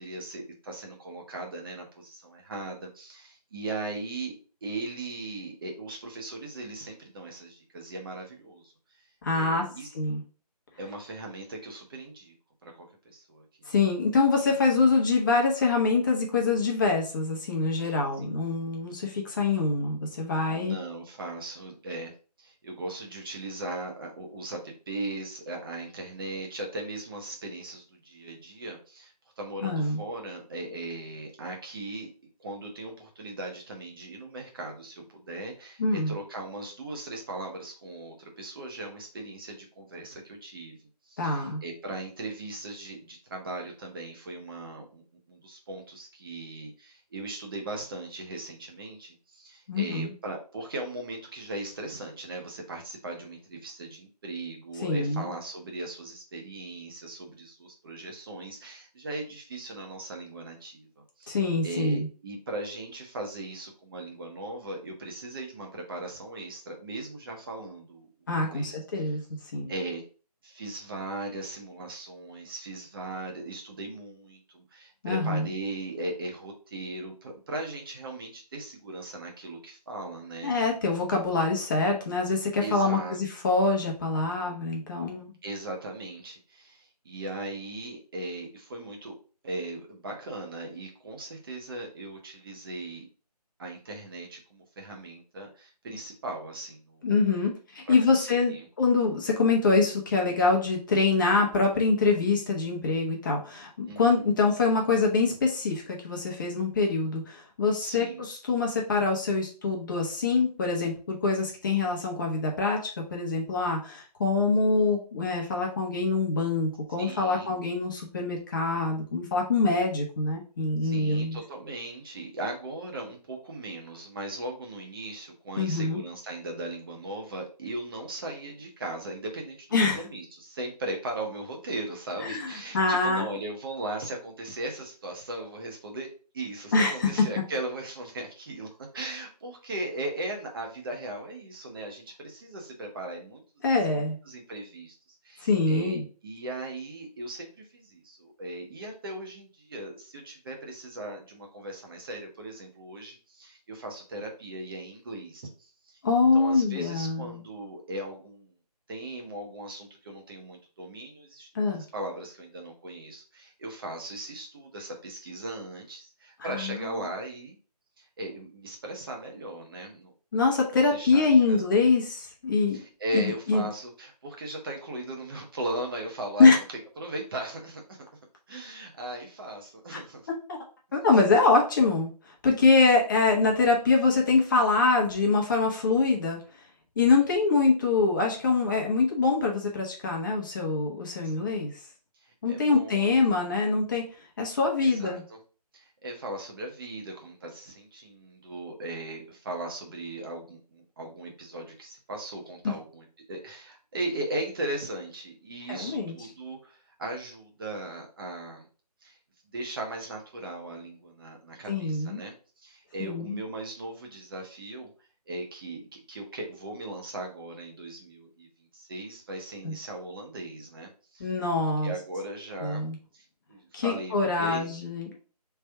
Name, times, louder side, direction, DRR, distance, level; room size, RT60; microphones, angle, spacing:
voice 1, 0.0-8.7 9.0-9.1 9.3-9.9 10.8-12.3 12.6-13.7 14.5-14.6 18.2-18.5 20.4-22.1 22.4-32.1 32.4-40.8 41.1-69.1 69.7-70.0 70.4-80.8 82.6-83.2 85.4-89.1 89.4-93.1 93.6-97.1 97.8-98.7 103.8-104.0 107.8-108.2 117.0-117.6 120.8-129.7 129.9-136.1 136.3-156.0 156.3-158.5 158.9-167.6 168.0-170.1 170.8-171.6 172.7-176.5 177.0-178.0 178.5-180.3 191.2-191.6 192.2-193.3 194.8-195.4 195.7-208.7 209.0-209.2 209.5-214.9 215.3-218.5 218.7-221.3 221.5-222.9 223.1-224.7, right 2 dB, 35° right, 1 dB, 1.1 m, -38 dB
voice 2, 9.2-9.6 9.9-10.2 13.7-20.8 29.6-30.0 35.8-36.1 41.2-41.6 49.7-50.1 54.8-55.3 61.3-62.1 68.3-69.2 69.5-69.7 75.0-75.5 80.4-85.2 97.0-121.4 125.6-126.0 129.7-130.0 132.2-132.5 132.7-133.3 136.7-137.1 143.6-144.2 145.4-146.0 156.0-157.4 161.5-161.8 166.5-166.8 170.3-172.8 173.1-173.7 176.4-176.6 180.5-180.6 180.9-182.1 182.4-186.4 187.0-191.7 192.4-194.0 194.4-195.2 202.6-202.7 205.7-206.1 211.7-212.2 213.0-213.4 219.6-219.7 221.2-221.9 222.6-222.9 223.7-225.2, left 3 dB, 30° left, 0 dB, 1.1 m, -24 dB
3.5 x 3.2 x 4.4 m, 0.37 s
figure-of-eight pair, 155°, 21 cm